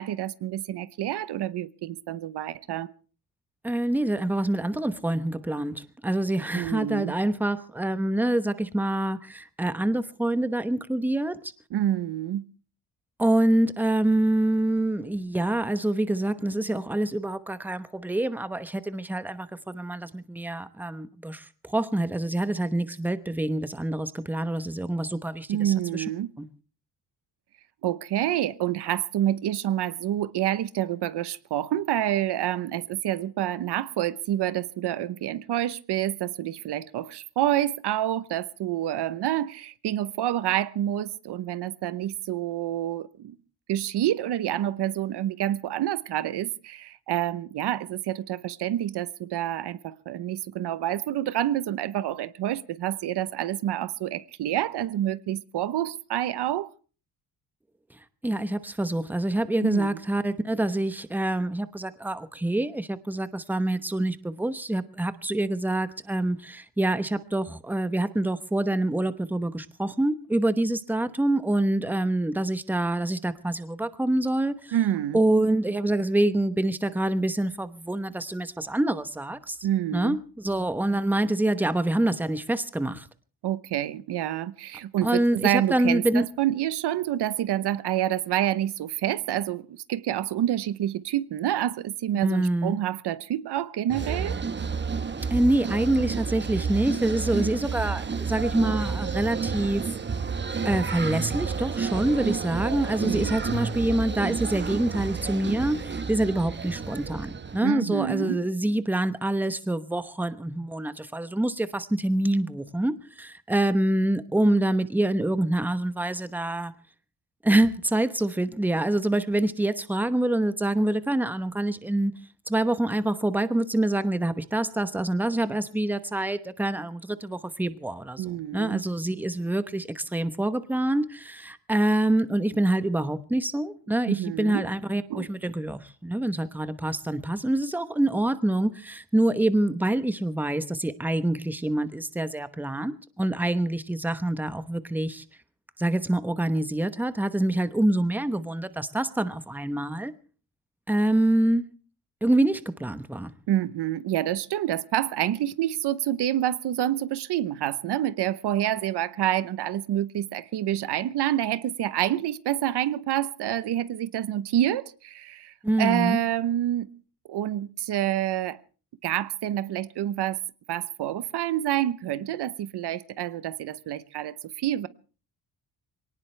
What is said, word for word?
dir das 'n bisschen erklärt oder wie ging's dann so weiter? Äh, ne, sie hat einfach was mit anderen Freunden geplant. Also, sie hat halt Mhm. einfach, ähm, ne, sage ich mal, äh, andere Freunde da inkludiert. Mhm. Und, ähm, ja, also, wie gesagt, das ist ja auch alles überhaupt gar kein Problem, aber ich hätte mich halt einfach gefreut, wenn man das mit mir, ähm, besprochen hätte. Also, sie hat jetzt halt nix Weltbewegendes anderes geplant oder es ist irgendwas super Wichtiges dazwischen Mhm. gekommen. Okay, und hast du mit ihr schon mal so ehrlich darüber gesprochen? Weil, ähm, es ist ja super nachvollziehbar, dass du da irgendwie enttäuscht bist, dass du dich vielleicht drauf sch freust auch, dass du, ähm, ne, Dinge vorbereiten musst und wenn das dann nicht so geschieht oder die andere Person irgendwie ganz woanders grade ist, ähm, ja, es ist ja total verständlich, dass du da einfach, äh, nicht so genau weißt, wo du dran bist und einfach auch enttäuscht bist. Hast du ihr das alles mal auch so erklärt, also, möglichst vorwurfsfrei auch? Ja, ich habe es versucht. Also, ich habe ihr gesagt Mhm. halt, ne, dass ich ähm, ich habe gesagt: „Ah, okay.“ Ich habe gesagt: „Das war mir jetzt so nicht bewusst.“ Ich habe habe zu ihr gesagt, ähm: „Ja, ich habe doch äh, wir hatten doch vor deinem Urlaub da drüber gesprochen, über dieses Datum und, ähm, dass ich da dass ich da quasi rüberkommen soll.“ Mhm. Und ich habe gesagt: „Deswegen bin ich da grade 'n bisschen verwundert, dass du mir jetzt was anderes sagst“, ne? Mhm. So, und dann meinte sie halt: „Ja, aber wir haben das ja nicht festgemacht.“ Okay, ja. Und würdest du Und ich habe sagen, du dann kennst das bin von ihr schon, so dass sie dann sagt: „Ah ja, das war ja nicht so fest?“ Also, es gibt ja auch so unterschiedliche Typen, ne? Also, ist sie mehr so 'n Mhm. sprunghafter Typ auch generell? Äh, ne, eigentlich tatsächlich nicht. Das ist so sie ist sogar, sage ich mal, relativ, äh, verlässlich, doch schon, würde ich sagen. Also, sie ist halt zum Beispiel jemand, da ist sie sehr gegenteilig zu mir. Sie ist halt überhaupt nicht spontan, ne? So, also, Mhm. sie plant alles für Wochen und Monate vor. Also, du musst dir fast 'n Termin buchen, ähm, um da mit ihr in irgend 'ner Art und Weise da Zeit zu finden, ja. Also, zum Beispiel, wenn ich die jetzt fragen würde und jetzt sagen würde: „Keine Ahnung, kann ich in zwei Wochen einfach vorbeikommen?“ Würde sie mir sagen: „Ne, da habe ich das, das, das und das. Ich habe erst wieder Zeit, äh, keine Ahnung, dritte Woche Februar“ oder so, ne? Mhm. Also, sie ist wirklich extrem vorgeplant, ähm, und ich bin halt überhaupt nicht so, ne? Ich bin halt Mhm. einfach jemand, wo ich mir denke: „Ja, ne, wenn's halt grade passt, dann passt.“ Und es ist auch in Ordnung, nur eben, weil ich weiß, dass sie eigentlich jemand ist, der sehr plant und eigentlich die Sachen da auch wirklich, sage jetzt mal, organisiert hat, hat es mich halt umso mehr gewundert, dass das dann auf einmal, ähm, irgendwie nicht geplant war. Mhm. Ja, das stimmt. Das passt eigentlich nicht so zu dem, was du sonst so beschrieben hast, ne, mit der Vorhersehbarkeit und alles möglichst akribisch einplanen. Da hätte es ja eigentlich besser reingepasst, äh, sie hätte sich das notiert. Mhm. Ähm, und, äh, gab's denn da vielleicht irgendwas, was vorgefallen sein könnte, dass sie vielleicht also, dass ihr das vielleicht grade zu viel war?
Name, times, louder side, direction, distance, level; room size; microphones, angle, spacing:
voice 1, 0.0-2.9 6.5-7.1 11.7-12.5 25.5-26.3 27.8-43.4 43.7-56.7 59.6-60.0 74.7-75.2 79.6-80.2 83.4-94.4 103.0-103.4 107.6-108.5 128.2-128.8 134.1-134.7 135.1-135.3 153.5-166.9 167.3-168.6 169.0-170.4 170.7-174.9, right 12 dB, 80° right, 0.9 m, -28 dB
voice 2, 3.6-11.5 13.2-26.0 26.4-26.5 58.2-74.7 75.1-79.6 79.9-83.1 85.0-86.2 92.1-92.8 95.3-99.8 100.6-116.7 117.4-122.1 122.5-145.2 145.8-150.1 150.9-151.7 152.2-153.3 165.6-166.2, right 1 dB, 5° right, 1.0 m, -26 dB
sound 1, 93.9-107.6, right 5 dB, 25° right, 1.1 m, -30 dB
23.0 x 18.5 x 3.3 m
cardioid pair, 135°, 40 cm